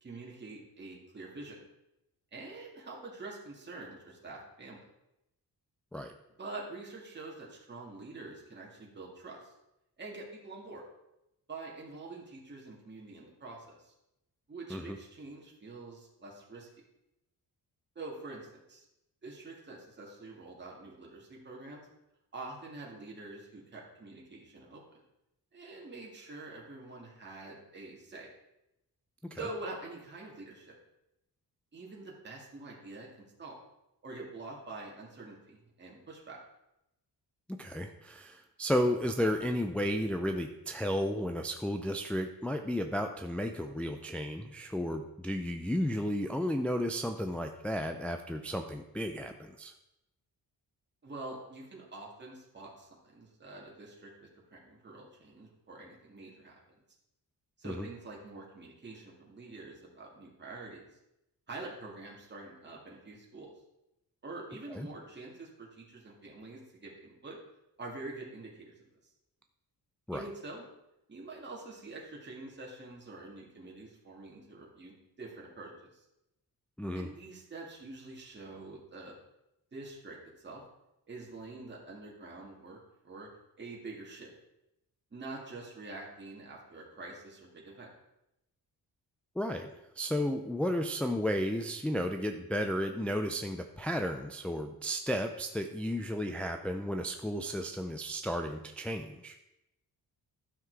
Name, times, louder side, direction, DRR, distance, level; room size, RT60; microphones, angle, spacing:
voice 1, 0.0-1.6 2.3-4.8 6.4-9.5 10.0-10.8 11.5-13.9 14.5-16.7 18.0-18.9 19.2-21.8 22.3-24.8 25.5-28.3 29.4-30.7 31.7-33.6 34.0-36.4 51.0-56.8 57.6-60.9 61.5-63.5 64.2-67.4 67.8-68.9 70.1-70.6 71.1-76.0 76.9-79.2 79.7-80.6 81.1-82.8 83.0-83.3 83.6-84.3 85.1-87.9, right 2 dB, 30° right, -3 dB, 2.2 m, -46 dB
voice 2, 37.6-49.7 57.6-57.9 64.7-64.9 70.1-70.2 76.8-77.1 89.4-99.4, equal, 5° left, 4 dB, 0.4 m, -33 dB
12.0 x 5.9 x 4.6 m, 0.87 s
wide cardioid pair, 160°, 38 cm